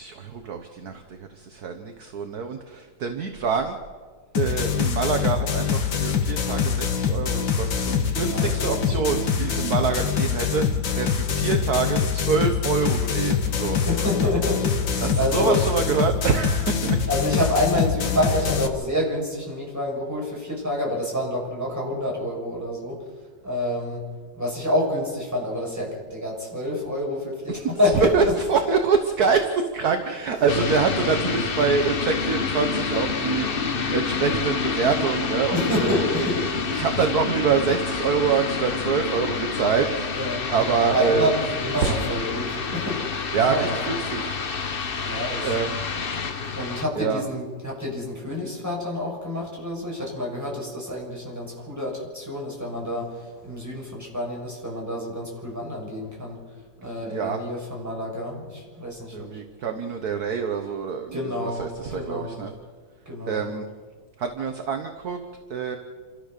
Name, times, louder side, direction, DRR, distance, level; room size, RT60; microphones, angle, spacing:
voice 1, 0.0-3.8 4.4-13.8 15.0-17.0 27.9-28.2 28.5-29.4 29.7-36.3 36.7-41.3 41.7-42.0 43.3-44.3 45.4-45.8 47.0-47.3 57.0-57.4 59.1-62.5 63.3-63.7 64.2-65.2 65.5-65.8, right 6 dB, 55° right, 5 dB, 1.6 m, -25 dB
sound 1, 4.3-18.7, left 7 dB, 75° left, 2.2 m, -24 dB
voice 2, 8.3-8.8 13.8-15.6 17.1-23.0 23.4-24.0 24.3-28.3 28.6-28.8 35.5-36.4 40.1-40.4 40.8-43.7 44.7-45.5 46.5-56.4 56.8-59.4 61.1-62.4 63.0-63.4, left 1 dB, 10° right, -4 dB, 6.8 m, -28 dB
sound 2, 30.5-46.8, left 5 dB, 40° left, 0.9 m, -28 dB
29.0 x 14.0 x 6.7 m, 1.5 s
omnidirectional pair, 2.1 m